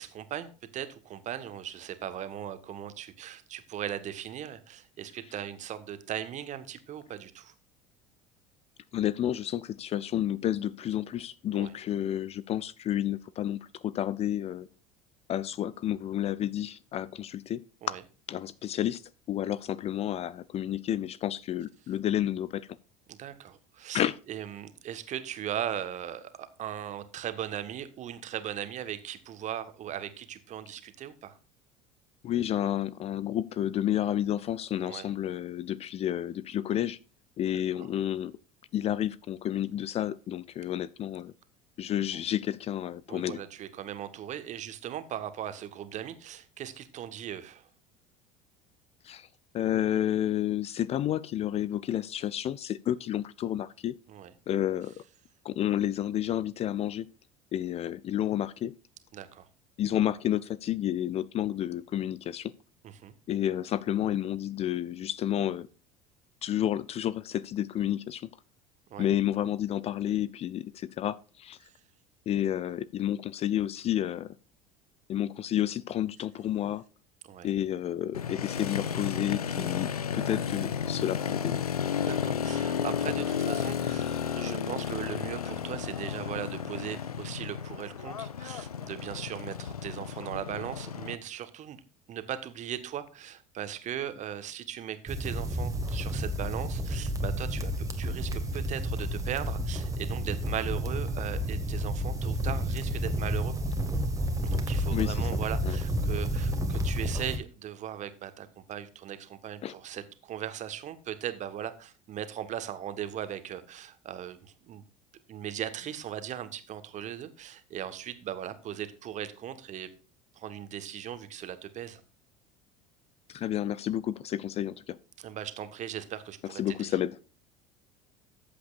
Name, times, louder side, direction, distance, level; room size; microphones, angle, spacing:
voice 1, 0.0-7.5 11.5-11.7 17.8-18.0 23.1-31.4 34.9-35.1 37.8-37.9 43.1-47.7 54.1-54.3 59.1-59.5 62.8-63.1 68.9-69.1 71.6-71.7 77.2-77.5 82.0-91.8 92.1-103.5 104.4-114.8 115.3-119.9 120.3-122.0 125.2-126.9, right 10 dB, 40° right, 1.4 m, -38 dB
voice 2, 8.9-14.7 15.3-17.6 17.9-18.0 18.3-19.0 19.3-22.7 23.9-24.1 32.2-37.0 37.4-38.3 38.7-41.3 41.8-43.4 49.0-49.3 49.5-53.9 54.5-54.9 55.4-57.1 57.5-58.7 59.8-62.5 63.3-65.7 66.4-68.3 69.0-71.6 72.3-74.3 75.1-76.8 77.4-81.6 104.9-105.2 105.6-105.8 109.6-109.7 123.3-125.0 126.6-127.2, left 11 dB, 35° left, 0.5 m, -30 dB
Motorcycle, 78.1-91.2, left 8 dB, 80° left, 0.6 m, -33 dB
Torch Crackle, 95.1-107.4, equal, 15° right, 1.8 m, -30 dB
14.0 x 8.4 x 2.5 m
figure-of-eight pair, 65°, 19 cm